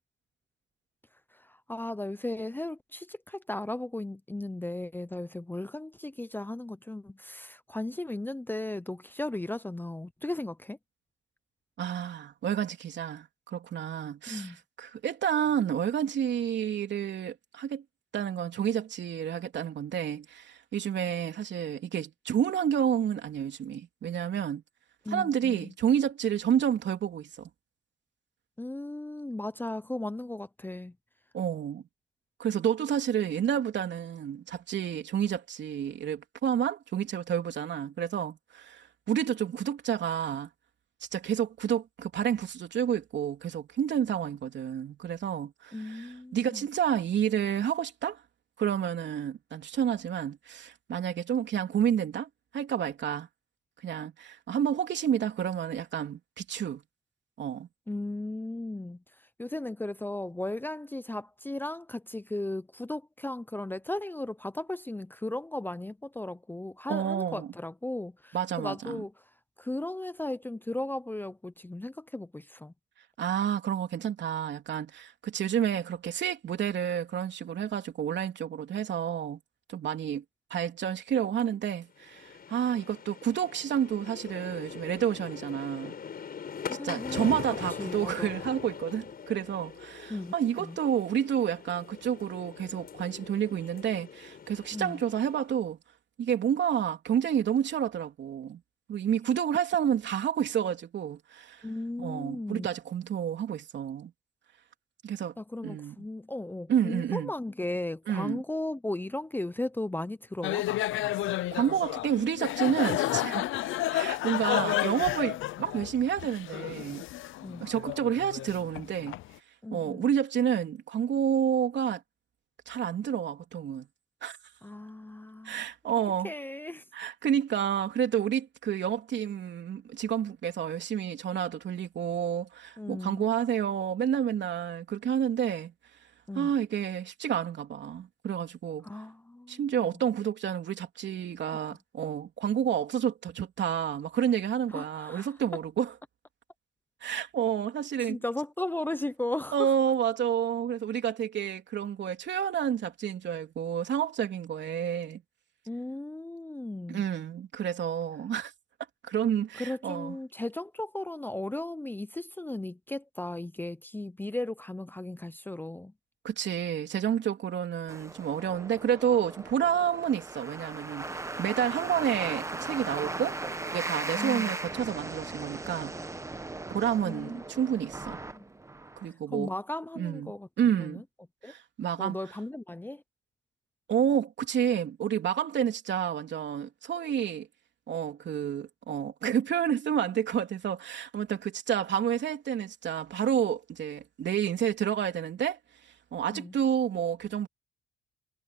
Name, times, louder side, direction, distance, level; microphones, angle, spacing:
voice 1, 1.5-10.8 14.3-14.6 25.0-25.7 28.6-30.9 45.7-46.7 57.9-59.0 59.4-69.1 69.6-72.7 86.7-87.4 87.8-88.4 90.1-90.3 90.6-90.8 94.7-95.0 101.6-102.7 105.4-110.6 117.4-117.7 119.6-120.1 124.6-125.6 126.2-126.8 132.8-133.2 136.3-136.5 138.8-139.9 144.7-145.3 148.1-149.7 155.7-157.0 159.6-165.9 174.2-174.5 177.0-177.4 178.3-178.4 179.3-180.5 180.8-181.0 181.4-181.5 182.0-183.0 196.3-196.5, left 1 dB, 10° left, 0.8 m, -36 dB
voice 2, 11.8-17.8 18.1-24.6 25.1-27.5 31.3-31.8 32.4-40.5 41.1-48.2 48.6-53.3 53.8-56.8 57.4-57.7 66.9-67.5 68.3-69.0 73.2-79.4 79.7-80.2 80.5-85.9 86.8-95.8 96.2-98.6 98.9-101.7 102.0-104.1 105.0-105.3 105.6-106.0 106.7-107.3 108.1-108.4 111.5-113.4 113.9-117.0 117.6-119.2 119.7-122.0 122.7-123.9 124.2-124.4 125.4-126.3 126.9-135.7 136.3-138.8 139.5-145.9 147.0-148.2 149.5-155.2 156.9-158.5 159.0-160.2 166.2-173.4 173.6-175.9 176.7-178.2 179.0-179.5 179.9-181.0 181.4-182.2 183.9-187.5 187.9-195.6 196.1-197.5, right 9 dB, 65° right, 3.3 m, -30 dB
sound 1, 82.0-95.5, left 7 dB, 50° left, 6.1 m, -42 dB
sound 2, 110.4-119.3, left 15 dB, 80° left, 0.7 m, -31 dB
sound 3, 167.9-179.1, right 2 dB, 15° right, 1.0 m, -38 dB
cardioid pair, 90°, 20 cm